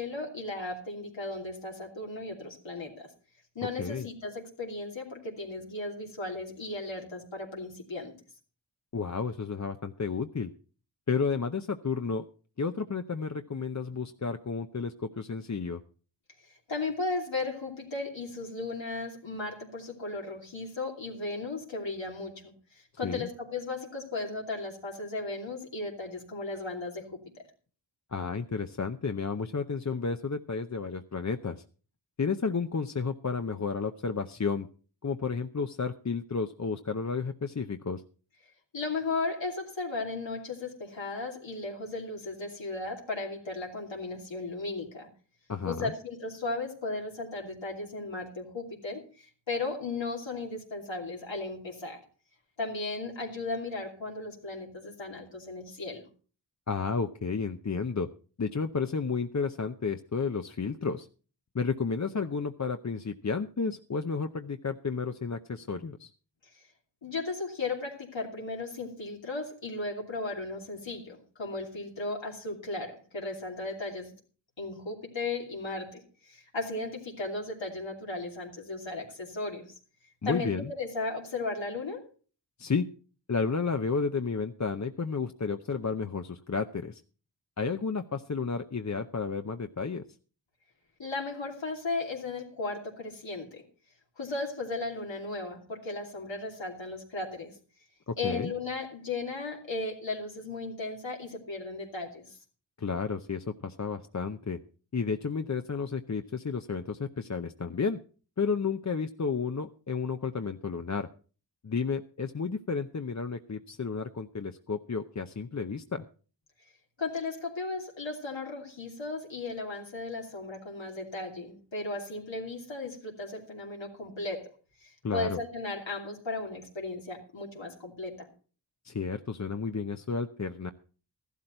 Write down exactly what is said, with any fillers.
cielo y la app te indica dónde está Saturno y otros planetas. No Ok. necesitas experiencia porque tienes guías visuales y alertas para principiantes. Wow, eso suena bastante útil. Pero además de Saturno, ¿qué otro planeta me recomiendas buscar con un telescopio sencillo? También puedes ver Júpiter y sus lunas, Marte por su color rojizo y Venus que brilla mucho. Con Sí. telescopios básicos puedes notar las fases de Venus y detalles como las bandas de Júpiter. Ah, interesante. Me llama mucho la atención ver esos detalles de varios planetas. ¿Tienes algún consejo para mejorar la observación, como por ejemplo usar filtros o buscar horarios específicos? Lo mejor es observar en noches despejadas y lejos de luces de ciudad para evitar la contaminación lumínica. Usar Ajá. filtros suaves puede resaltar detalles en Marte o Júpiter, pero no son indispensables al empezar. También ayuda a mirar cuando los planetas están altos en el cielo. Ah, ok, entiendo. De hecho, me parece muy interesante esto de los filtros. ¿Me recomiendas alguno para principiantes o es mejor practicar primero sin accesorios? Yo te sugiero practicar primero sin filtros y luego probar uno sencillo, como el filtro azul claro, que resalta detalles en Júpiter y Marte. Así identificas los detalles naturales antes de usar accesorios. Muy ¿También te bien. interesa observar la luna? Sí, la luna la veo desde mi ventana y pues me gustaría observar mejor sus cráteres. ¿Hay alguna fase lunar ideal para ver más detalles? La mejor fase es en el cuarto creciente, justo después de la luna nueva, porque las sombras resaltan los cráteres. Ok, En luna llena, eh, la luz es muy intensa y se pierden detalles. claro, sí, eso pasa bastante. Y de hecho me interesan los eclipses y los eventos especiales también, pero nunca he visto uno en un ocultamiento lunar. Dime, ¿es muy diferente mirar un eclipse lunar con telescopio que a simple vista? Con telescopio ves los tonos rojizos y el avance de la sombra con más detalle, pero a simple vista disfrutas el fenómeno completo. Puedes Claro, alternar ambos para una experiencia mucho más completa. cierto, suena muy bien eso de alterna.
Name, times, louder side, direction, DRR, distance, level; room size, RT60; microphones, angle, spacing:
voice 1, 0.0-3.1 3.5-8.1 16.7-27.2 38.7-45.1 45.6-52.0 52.6-56.1 66.5-66.6 67.0-74.1 74.6-79.8 80.2-82.0 91.0-93.6 94.2-97.6 98.2-102.4 117.0-124.5 124.8-128.3, left 3 dB, 90° left, -2 dB, 2.9 m, -36 dB
voice 2, 8.9-10.5 11.1-12.2 12.6-15.8 23.0-23.3 28.1-31.6 32.2-34.7 35.0-38.0 45.5-45.9 56.7-58.1 58.4-61.1 61.5-66.1 80.2-80.7 82.6-82.9 83.3-87.0 87.6-90.0 98.1-98.5 102.8-104.6 104.9-108.0 108.4-111.1 111.6-116.1 125.0-125.4 128.8-130.7, left 5 dB, 40° left, 7 dB, 0.7 m, -32 dB
14.0 x 12.0 x 4.3 m, 0.39 s
wide cardioid pair, 45°, 44 cm